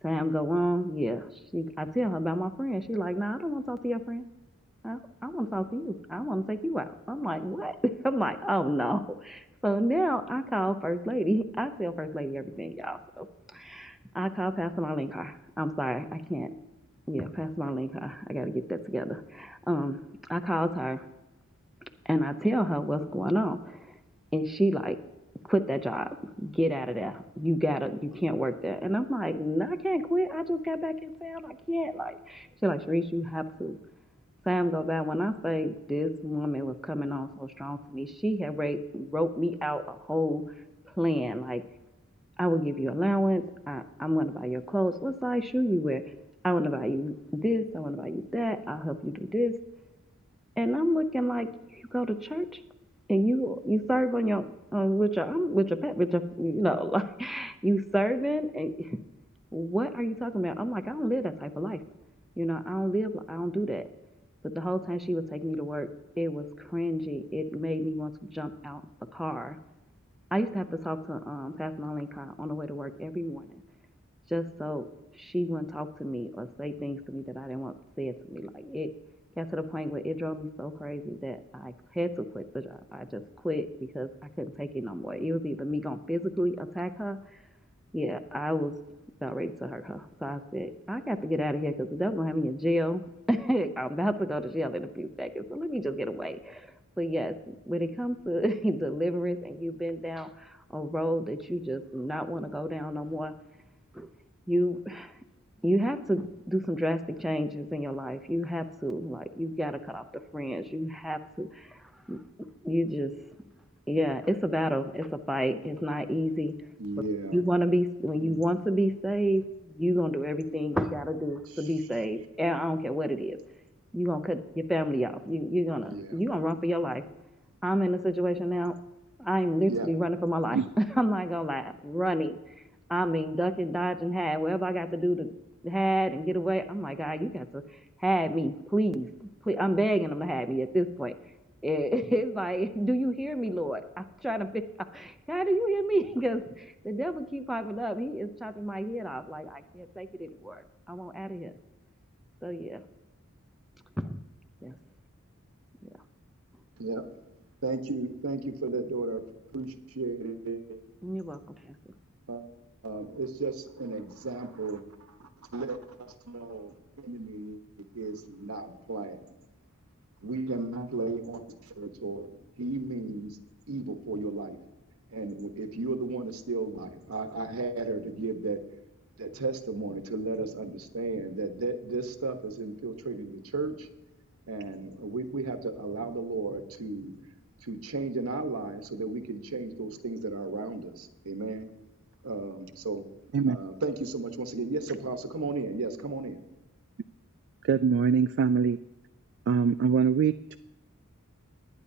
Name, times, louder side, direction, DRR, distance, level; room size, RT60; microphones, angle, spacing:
voice 1, 0.0-4.2 4.8-13.3 13.5-16.5 17.1-20.0 20.3-21.1 22.1-24.0 24.3-25.0 25.5-33.8 34.4-40.4 40.8-41.6 42.4-46.0 46.4-49.6 50.6-52.6 53.1-59.0 59.5-61.8 62.4-63.9 64.4-65.9 66.2-68.8 69.1-69.6 70.3-73.5 74.3-74.9 75.2-78.9 79.4-87.2 87.9-88.7 89.2-93.0 93.3-96.7 97.0-103.3 103.9-104.1 104.5-105.1 105.6-110.0 110.3-111.8 112.1-112.2 112.6-113.1 113.9-116.5 117.3-123.4 123.9-127.0 127.6-128.8 129.2-132.4 132.9-135.3 135.6-137.6 138.0-141.1 141.6-151.5 152.4-152.8 154.0-154.2 154.6-154.8 161.0-161.4 161.7-161.8, equal, ahead, 6 dB, 0.6 m, -30 dB
voice 2, 116.8-117.4 118.2-118.4 125.9-126.2 129.6-129.9 156.8-157.1 157.6-159.2 159.5-160.8 162.3-162.4 162.8-165.2 165.5-169.2 170.2-173.4 173.7-174.6 175.1-178.6 179.2-183.9 184.5-187.1 187.6-191.7 192.2-193.0 193.5-196.4, right 3 dB, 90° right, 8 dB, 1.1 m, -34 dB
voice 3, 197.7-198.8 199.5-200.6, right 6 dB, 55° right, 12 dB, 0.3 m, -23 dB
20.0 x 9.7 x 2.7 m, 1.0 s
head